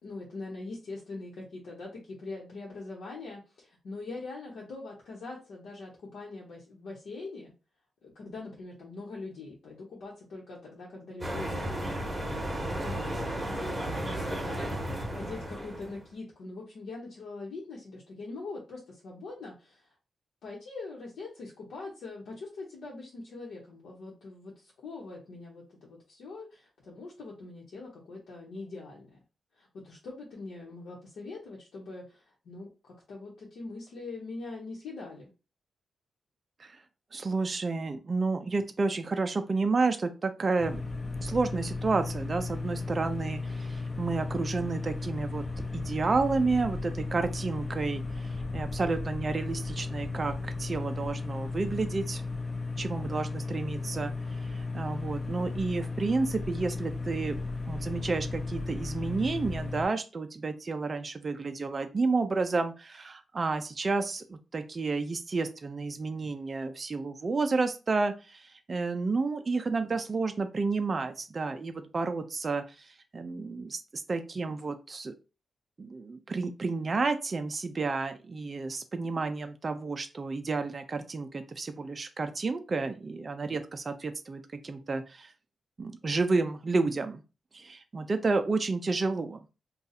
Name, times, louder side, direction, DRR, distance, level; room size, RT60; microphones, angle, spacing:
voice 1, 0.0-7.5 8.0-14.6 15.1-19.9 20.4-29.2 29.5-35.2, left 3 dB, 75° left, -3 dB, 1.0 m, -43 dB
sound 1, 11.2-16.1, right 1 dB, 10° right, 0.9 m, -34 dB
voice 2, 37.1-40.8 41.2-45.4 45.7-52.2 52.8-54.1 54.4-57.4 57.7-72.9 73.1-75.1 75.8-85.3 85.8-87.2 87.5-89.4, right 3 dB, 30° right, 7 dB, 0.4 m, -31 dB
sound 2, 40.6-59.9, left 3 dB, 25° left, 0.6 m, -35 dB
2.6 x 2.3 x 4.1 m, 0.30 s
wide cardioid pair, 140°, 0 cm